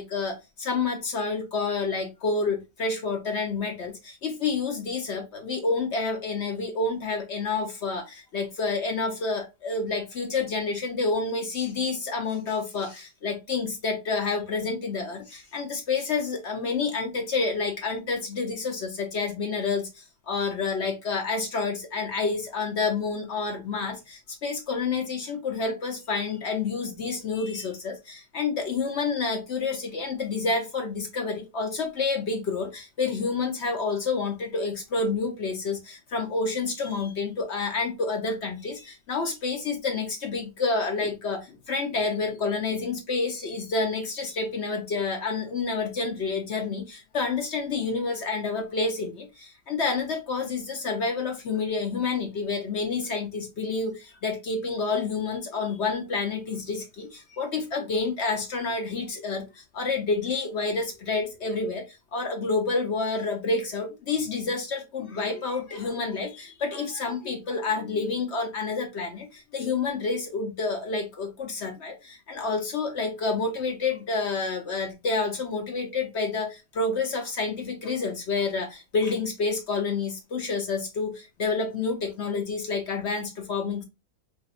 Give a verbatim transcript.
like uh, some much soil, co- like coal, fresh water, and metals. If we use these up, we won't have any, we won't have enough, uh, like for enough, uh, uh, like future generation. They won't may see these amount of uh, like things that uh, have present in the earth. And the space has uh, many untouched, like untouched resources such as minerals, or uh, like uh, asteroids and ice on the moon or Mars. Space colonization could help us find and use these new resources. And human uh, curiosity and the desire for discovery also play a big role, where humans have also wanted to explore new places, from oceans to mountain to uh, and to other countries. Now space is the next big uh, like uh, frontier, where colonizing space is the next step in our jour- un- in our journey journey to understand the universe and our place in it. And the another cause is the survival of humi- humanity, where many scientists believe that keeping all humans on one planet is risky. What if a gained asteroid hits Earth, or a deadly virus spreads everywhere, or a global war breaks out? These disasters could wipe out human life. But if some people are living on another planet, the human race would uh, like uh, could survive. And also like uh, motivated, uh, uh, they are also motivated by the progress of scientific results, where uh, building space colonies pushes us to develop new technologies like advanced farming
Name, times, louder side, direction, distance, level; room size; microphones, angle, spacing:
voice 1, 0.0-83.8, left 4 dB, 55° left, 0.8 m, -29 dB
5.4 x 2.6 x 2.4 m
omnidirectional pair, 1.7 m